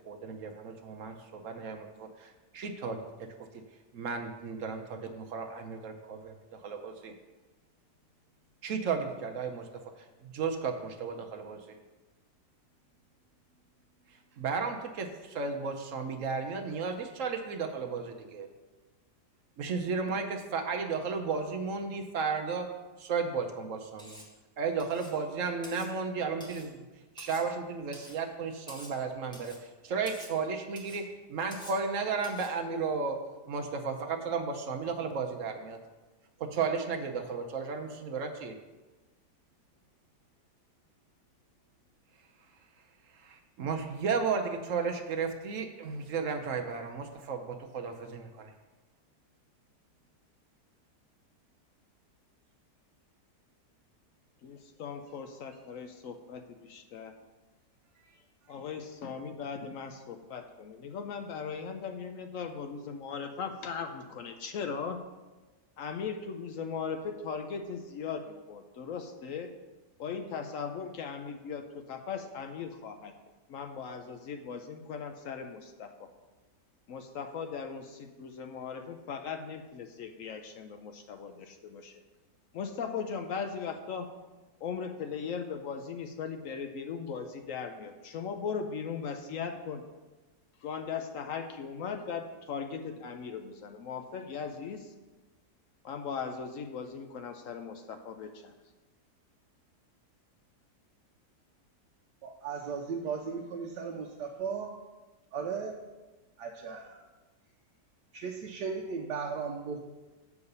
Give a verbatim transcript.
خوردن گرفتن شما من صحبت نمی‌کنم چی تارگت کرد گفتید من دارم تارگت می‌خورم امیر داره کاور داخل بازی چی تارگت کرده آقای مصطفی جز کاک مشتبه داخل بازی برام تو که سایل با سامی در میاد نیاز نیست چالش بگیری داخل بازی دیگه بشین زیر مایکت فعلی داخل بازی موندی فردا سایت باز کن با سامی اگه داخل بازی هم نموندی الان میتونی شهرش میتونی وصیت کنی سامی بعد از من بره چرا یک چالش میگیری من کاری ندارم به امیر و مصطفی فقط شدم با سامی داخل بازی در میاد خب چالش نگیر داخل بازی چالش رو میسونی برای چی یه بار دیگه چالش گرفتی زیادم جای برم مصطفی با تو خداحافظی میکنه دوستان فرصت برای صحبت بیشتر آقای سامی بعد من صحبت کنه نگاه من برایندم یه مقدار با روز معارفه فرق میکنه چرا؟ امیر تو روز معارفه تارگت زیاد میخورد درسته؟ با این تصور که امیر بیاد تو قفس امیر خواهد من با عزازیر بازی میکنم سر مصطفی مصطفی در اون سیت روز معارفه فقط نمیتونست یک ریاکشن به مجتبی داشته باشه مصطفی جان بعضی وقتا عمر پلیر به بازی نیست ولی بره بیرون بازی در میاد شما برو بیرون وصیت کن گان دست هر کی اومد بعد تارگتت امیر رو بزنه موافقی عزیز من با عزازیر بازی میکنم سر مصطفی بچند با عزازیر بازی میکنی سر مصطفی آره عجب کسی شنید این بهرام گفت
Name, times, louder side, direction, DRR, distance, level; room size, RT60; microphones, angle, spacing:
voice 1, 0.0-3.0 3.9-7.1 8.6-9.7 10.2-11.6 14.4-18.5 19.6-22.7 23.0-24.2 24.6-26.8 27.2-33.2 33.5-35.8 36.4-38.5 43.1-48.5, right 5 dB, 60° right, 5 dB, 0.9 m, -34 dB
Cutlery silverware, 24.0-24.3 24.8-25.2 25.6-25.9 26.4-26.7 27.2-27.5 27.9-28.2 28.7-29.0 29.3-29.6 30.1-30.4 30.8-31.0 31.5-31.8 32.2-32.5, equal, 5° left, 1.0 m, -49 dB
voice 2, 54.4-57.1 58.5-65.0 65.8-69.5 70.0-73.1 73.5-76.1 76.9-81.9 82.5-84.1 84.6-89.8 90.6-94.9 95.8-98.5, left 6 dB, 70° left, 6 dB, 0.8 m, -38 dB
voice 3, 102.2-104.7 105.3-105.7 106.4-107.0 108.1-109.8, right 5 dB, 80° right, 1 dB, 1.2 m, -36 dB
6.7 x 4.8 x 6.7 m, 1.2 s
omnidirectional pair, 1.8 m